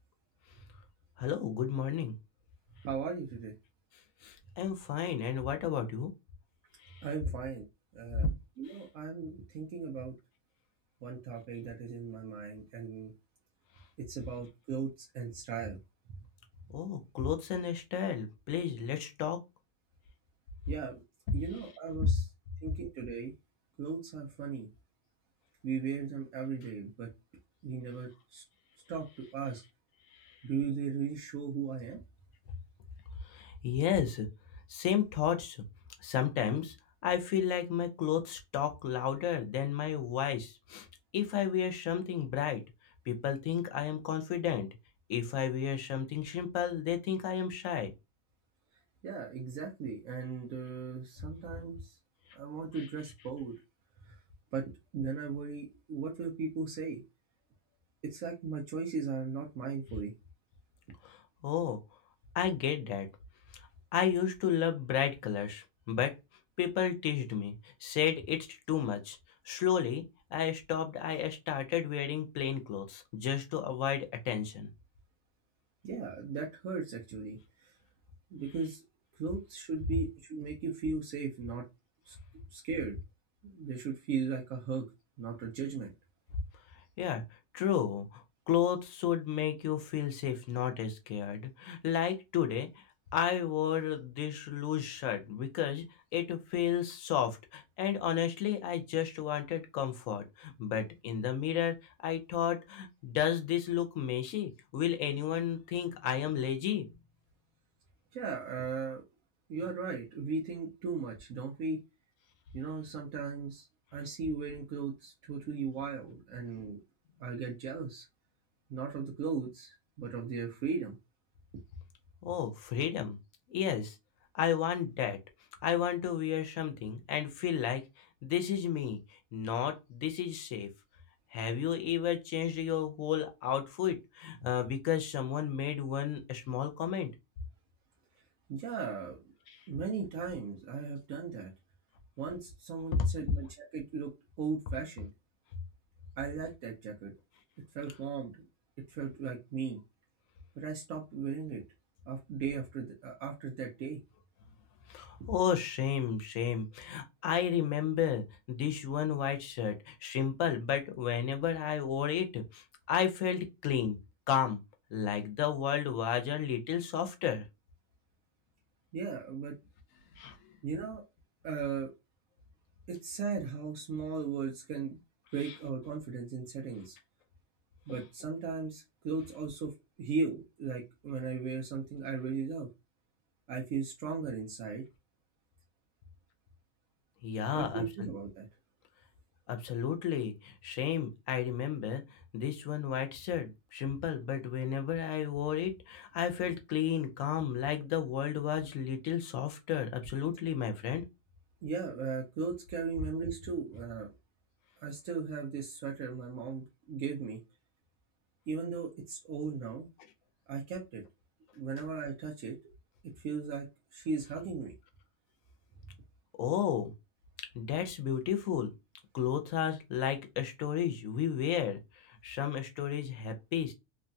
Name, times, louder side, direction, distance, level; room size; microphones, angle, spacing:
voice 1, 1.2-2.1 4.2-6.1 6.8-7.0 16.7-19.4 22.0-22.1 33.3-34.3 34.7-35.6 36.0-36.7 37.0-40.9 41.1-42.6 43.1-44.7 45.1-47.9 61.0-61.8 62.3-63.1 63.9-66.2 66.6-67.5 67.8-69.2 69.5-70.0 70.3-74.7 87.0-87.2 87.5-88.2 88.5-92.8 93.1-95.9 96.1-101.8 102.0-106.9 122.2-123.2 123.5-124.0 124.3-125.2 125.6-127.8 128.2-129.0 129.3-130.7 131.3-137.1 139.5-139.6 154.9-164.0 164.3-164.6 164.9-167.4 170.2-170.4 175.4-175.5 177.9-178.0 187.2-187.8 189.5-192.0 192.3-201.1 216.4-216.9 217.5-218.7 219.1-221.8 222.2-223.7, left 9 dB, 85° left, 1.0 m, -32 dB
voice 2, 2.8-3.5 7.0-7.6 7.9-8.3 8.6-10.1 11.0-13.1 14.1-15.8 20.7-21.0 21.3-22.3 22.6-23.3 23.8-24.7 25.6-27.1 27.6-28.4 28.9-29.6 30.4-32.0 49.0-52.0 52.3-53.5 54.0-54.2 54.5-54.6 54.9-57.0 58.0-60.1 75.8-77.8 78.3-78.8 79.1-81.6 82.1-82.2 82.5-83.0 83.4-84.9 85.2-85.9 108.1-109.0 109.5-111.8 112.5-113.7 113.9-116.8 117.2-118.1 118.7-121.0 138.5-139.2 139.7-141.5 142.2-144.1 144.4-145.1 146.2-147.1 147.7-148.5 148.9-149.8 150.6-151.6 152.1-154.0 168.9-169.5 170.6-171.0 171.4-171.9 172.9-175.0 175.3-177.0 177.9-179.7 180.0-182.7 183.5-184.8 187.5-188.5 201.6-204.1 204.8-207.4 208.5-209.9 210.5-211.0 211.6-212.6 213.2-213.7 213.9-214.7, right 5 dB, 90° right, 1.0 m, -37 dB
3.0 x 2.2 x 2.6 m
omnidirectional pair, 1.4 m